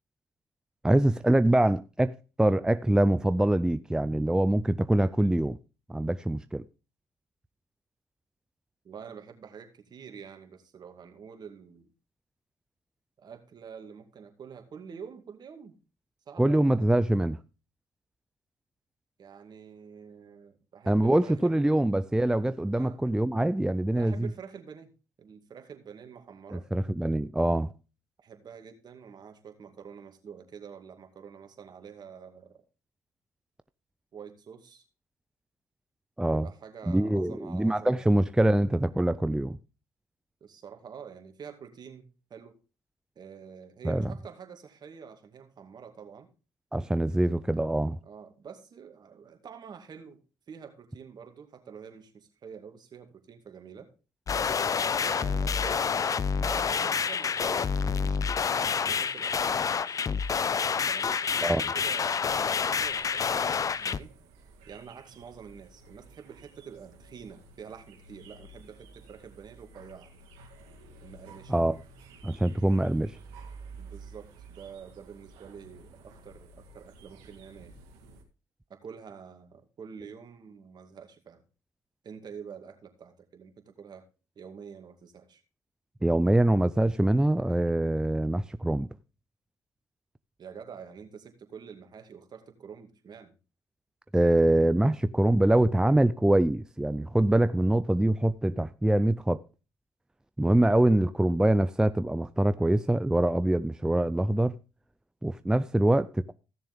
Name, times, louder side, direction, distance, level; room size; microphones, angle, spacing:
voice 1, 0.8-5.6 5.9-6.6 16.4-17.4 20.9-24.3 26.5-27.7 36.2-36.5 36.9-39.6 43.8-44.1 46.7-48.0 61.4-61.6 71.5-71.8 72.2-73.2 86.0-88.9 94.1-99.4 100.4-104.6 105.2-106.3, right 1 dB, 10° right, 0.5 m, -24 dB
voice 2, 8.8-11.9 13.2-15.7 16.3-16.9 19.2-21.9 22.7-23.0 23.9-24.9 25.2-26.7 28.2-32.6 34.1-34.8 36.3-38.1 40.4-42.6 43.2-46.3 48.0-50.2 50.5-53.9 55.0-56.0 56.4-58.2 58.7-60.0 60.9-64.1 64.7-70.1 71.0-71.5 73.8-77.7 78.7-81.4 82.0-84.0 84.4-85.4 90.4-93.4, right 7 dB, 50° right, 2.3 m, -47 dB
sound 1, 54.3-64.0, left 6 dB, 40° left, 0.6 m, -28 dB
sound 2, 62.7-78.2, right 3 dB, 90° right, 2.0 m, -51 dB
16.0 x 7.0 x 3.6 m
supercardioid pair, 60°, 9 cm